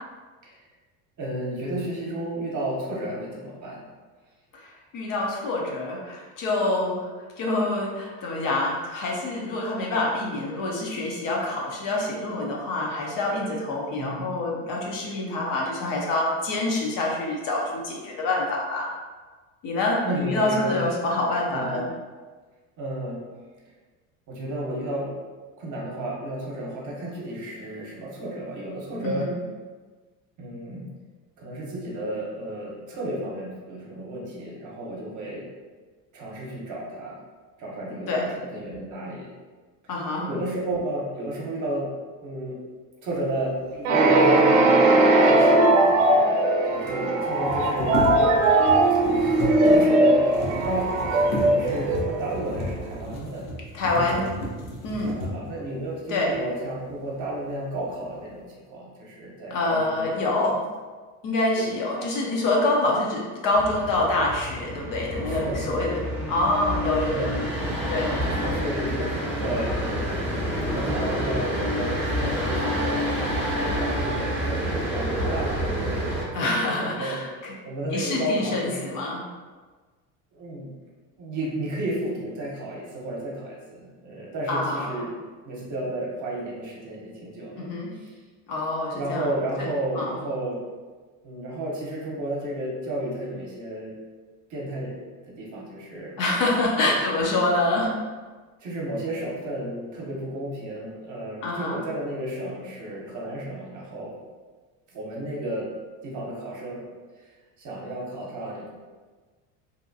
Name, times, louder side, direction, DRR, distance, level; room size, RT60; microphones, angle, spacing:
voice 1, 1.2-3.8 14.0-14.3 20.0-20.8 21.5-21.9 22.8-23.2 24.3-25.1 25.6-29.3 30.4-30.9 31.4-35.5 36.1-37.1 37.6-39.3 40.2-41.9 42.2-42.6 43.0-44.9 45.2-46.4 46.7-47.9 48.9-50.2 50.6-51.1 51.4-53.5 53.9-54.3 55.0-60.5 61.5-62.1 65.2-65.9 67.1-67.4 68.2-70.1 70.7-76.0 76.3-77.3 77.6-78.8 80.3-80.7 81.2-85.1 85.4-88.1 88.9-90.6 91.2-93.9 94.5-94.9 95.3-96.1 96.8-96.9 98.6-104.1 104.9-105.7 106.0-106.8 107.6-108.7, right 1 dB, 40° right, -3 dB, 0.9 m, -32 dB
voice 2, 4.5-7.1 7.4-18.9 19.6-21.8 29.0-29.4 38.1-38.3 39.9-40.2 53.7-54.3 54.8-55.2 56.1-56.4 59.5-60.6 61.2-66.0 66.3-67.3 67.9-68.1 76.3-77.5 77.9-79.3 84.5-85.0 87.6-87.9 88.5-89.3 89.6-89.7 89.9-90.1 96.2-97.9 101.4-101.8, left 2 dB, 45° left, -2 dB, 0.7 m, -26 dB
sound 1, 43.9-52.6, right 2 dB, 70° right, 0.6 m, -19 dB
sound 2, 45.8-45.9 46.1-46.2 47.3-55.6 56.3-56.4 56.9-57.5 57.9-58.4, left 1 dB, 80° left, 0.8 m, -33 dB
sound 3, 63.5-76.2, equal, 5° right, 0.7 m, -28 dB
2.7 x 2.2 x 2.6 m, 1.4 s
supercardioid pair, 95°, 45 cm